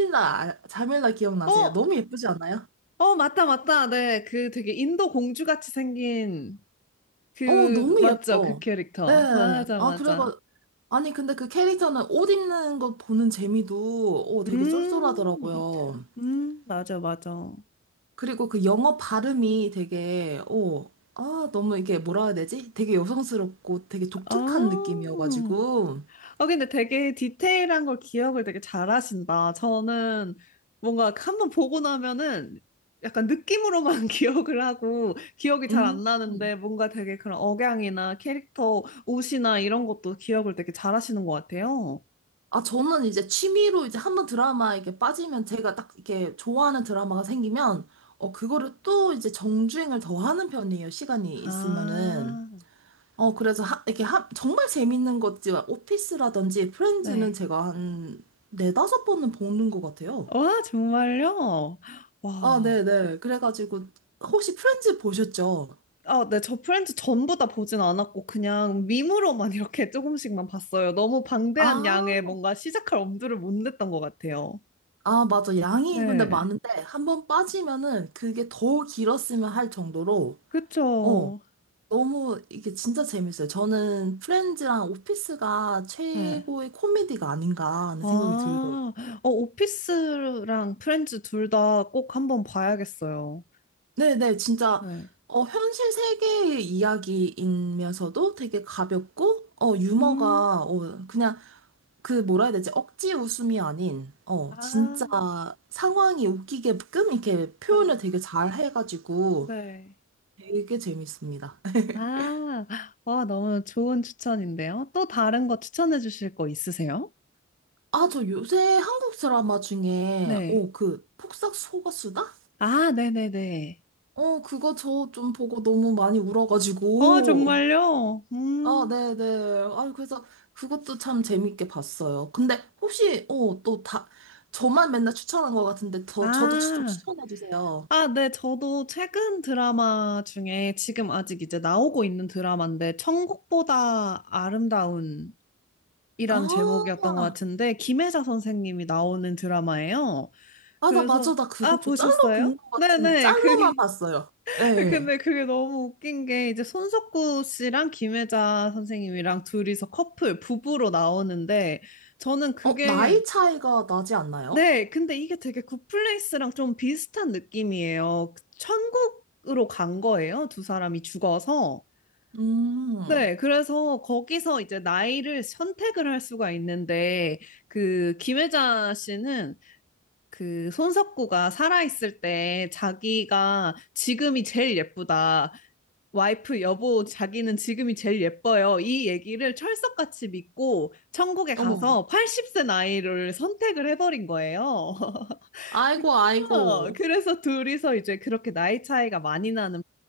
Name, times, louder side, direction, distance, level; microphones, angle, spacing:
voice 1, 0.0-2.7 7.5-8.6 9.1-10.4 10.9-16.0 18.2-20.9 21.2-26.0 35.7-36.0 36.3-36.5 42.5-47.9 48.2-52.4 53.2-58.2 58.5-60.3 62.4-63.9 64.2-65.7 71.6-72.3 75.0-80.4 81.0-81.3 81.9-88.8 94.0-94.9 95.3-101.4 102.0-109.5 110.4-112.3 117.9-122.3 124.2-127.6 128.6-130.3 130.6-134.1 134.5-136.7 137.1-137.9 146.3-147.3 150.8-152.6 153.0-154.3 154.5-155.1 162.6-164.6 172.3-173.1 191.6-191.9 195.7-196.9, right 4 dB, 70° right, 0.9 m, -25 dB
voice 2, 3.0-6.6 7.4-8.4 8.7-10.3 14.5-15.6 16.2-17.6 24.3-25.6 26.4-30.4 30.8-32.6 33.0-42.0 51.5-52.6 57.0-57.3 60.3-62.7 66.1-74.6 75.9-76.4 80.5-81.4 86.1-86.4 88.0-93.4 94.8-95.0 100.0-100.4 104.6-105.1 109.5-109.8 112.0-117.1 120.3-120.6 122.6-123.7 127.0-128.9 136.2-137.0 137.9-145.3 146.2-150.3 150.9-151.3 151.6-152.5 152.8-153.8 154.5-163.2 164.5-168.3 168.6-171.8 173.1-179.6 180.4-185.6 186.1-196.1 196.4-199.8, left 3 dB, 40° left, 1.7 m, -26 dB
head